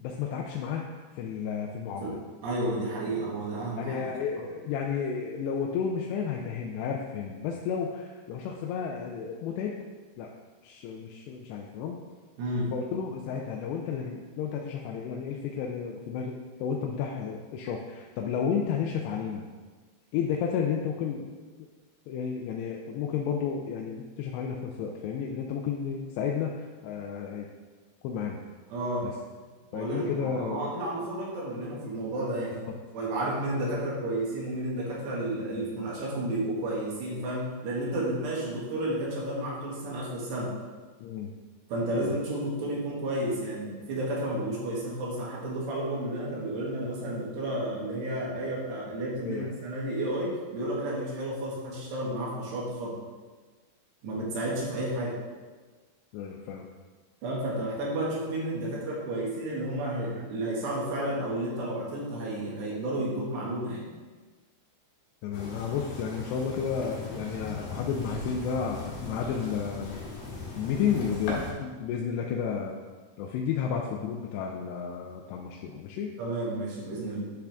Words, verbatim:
بس ما اتعبش معاه في ال- في ف- المعامله. ايوه دي حقيقة، هو ده اهم يعني حاجة بصراحة. يعني لو قلت له مش فاهم هيفهمني، هيعرف يفهمني. بس لو لو شخص بقى متعب، لا مش مش مش عارف تمام. فقلت امم. له ساعتها لو انت اللي لو انت هتشرف عليه، يعني ايه الفكره اللي في بالك لو انت متاح اشراف؟ طب لو انت هتشرف عليه، ايه الدكاتره اللي انت ممكن يعني يعني ممكن برضو يعني تشرف علينا في نفس الوقت، فاهمني؟ اللي انت ممكن تساعدنا، آه تكون معانا بس. اه، هو فدي لازم، هو كده هو اكيد عنده خبرة اكتر مننا في الموضوع ده يعني. بالظبط. وهيبقى عارف مين الدكاترة كويسين ومين الدكاترة اللي في مناقشاتهم بيبقوا كويسين، فاهم؟ لان انت بتناقش الدكتور اللي كان شغال معاك طول السنة اخر السنة. مم. فانت لازم بالظبط. تشوف دكتور يكون كويس. يعني في دكاترة ما بيبقوش كويسين خالص. انا حتى الدفعة الاكبر مننا كان بيقول لنا مثلا الدكتورة اللي هي ايه بتاع اللي هي بتدينا ايه السنة دي اي اي، بيقول لك لا دي مش حلوة خالص، محدش يشتغل معاها في مشروع التخرج، ما بتساعدش في اي حاجة. ايوه فعلا. فاهم؟ فانت محتاج بقى تشوف مين الدكاترة الكويسين اللي هم هي... اللي هيساعدوا فعلا، او اللي انت لو عطلت هي... هيقدروا يدوك معلومة يعني. تمام. انا بص يعني ان شاء الله كده يعني هحدد مع سيف ده ميعاد ال- الميتنج، وباذن الله كده لو في جديد هبعت في الجروب بتاع ال- بتاع المشروع. ماشي. تمام، ماشي بإذن الله.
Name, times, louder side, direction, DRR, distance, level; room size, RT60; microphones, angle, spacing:
voice 1, 0.0-2.2 3.8-9.8 10.2-10.3 10.6-12.0 12.7-19.5 20.1-21.3 22.1-27.5 28.0-28.4 29.0-29.1 29.7-30.6 35.5-35.7 41.0-41.3 42.0-42.2 49.2-49.5 54.1-54.3 56.1-56.7 65.2-70.0 70.5-72.8 73.2-76.1, left 7 dB, 85° left, 0 dB, 2.8 m, -32 dB
voice 2, 2.4-4.1 12.4-12.7 28.7-29.1 29.7-32.6 32.9-40.5 41.7-52.9 54.0-55.2 57.2-63.9 76.2-77.2, right 1 dB, 80° right, -5 dB, 4.0 m, -32 dB
sound 1, 65.3-71.5, left 3 dB, 70° left, 3.7 m, -38 dB
10.0 x 5.9 x 3.5 m, 1.4 s
omnidirectional pair, 4.8 m